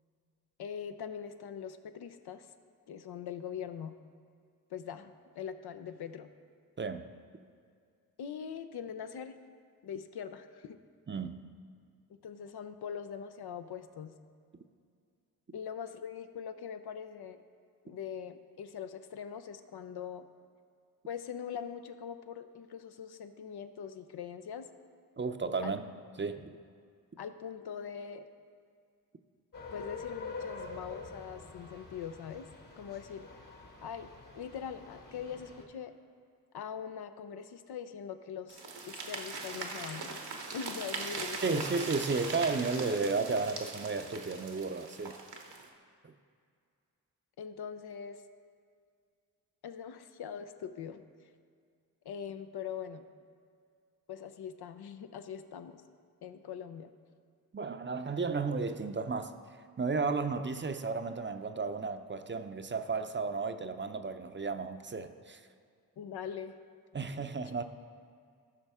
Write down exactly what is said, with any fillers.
Eh, también están los petristas, que son del gobierno, pues da, el actual de Petro. Sí. Y tienden a ser de izquierda. Mm. Entonces son polos demasiado opuestos. Y lo más ridículo que me parece de irse a los extremos es cuando pues se nublan mucho como por incluso sus sentimientos y creencias Uf, totalmente, al, sí. al punto de pues decir muchas babosadas sin sentido, ¿sabes? Como decir, ay, literal, ¿qué días escuché a una congresista diciendo que los izquierdistas no se Sí, van? sí, sí, sí. Cada nivel de debate van a cosas muy estúpidas, muy burdas, sí. Entonces, es demasiado estúpido. Em, pero bueno, pues así está, así estamos en Colombia. Bueno, en Argentina no es muy distinto, es más, me voy a ver las noticias y seguramente me encuentro alguna cuestión que sea falsa o no y te la mando para que nos riamos, aunque sea. Dale. No,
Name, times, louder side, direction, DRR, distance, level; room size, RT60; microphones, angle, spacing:
voice 1, 0.6-2.5 2.9-4.0 4.7-6.3 8.2-9.4 9.8-10.8 12.2-14.1 15.5-17.4 17.8-20.3 21.1-24.7 25.6-25.8 27.2-28.3 29.7-32.5 32.8-33.3 33.8-35.9 36.5-40.2 40.5-41.7 47.4-48.2 49.6-51.0 52.1-53.0 54.1-55.8 56.2-56.9 66.0-66.6 67.5-67.6, left 7 dB, 80° left, 9 dB, 0.6 m, -42 dB
voice 2, 6.8-7.1 11.1-11.4 25.2-25.8 26.2-26.5 41.4-45.2 46.0-46.1 57.5-59.4 59.8-65.4 66.9-67.6, right 4 dB, 30° right, 9 dB, 0.6 m, -33 dB
sound 1, 29.5-35.6, left 4 dB, 55° left, 1.7 m, -46 dB
sound 2, 38.5-45.7, right 4 dB, 80° right, 1.1 m, -41 dB
14.0 x 5.5 x 3.6 m, 2.2 s
cardioid pair, 40°, 38 cm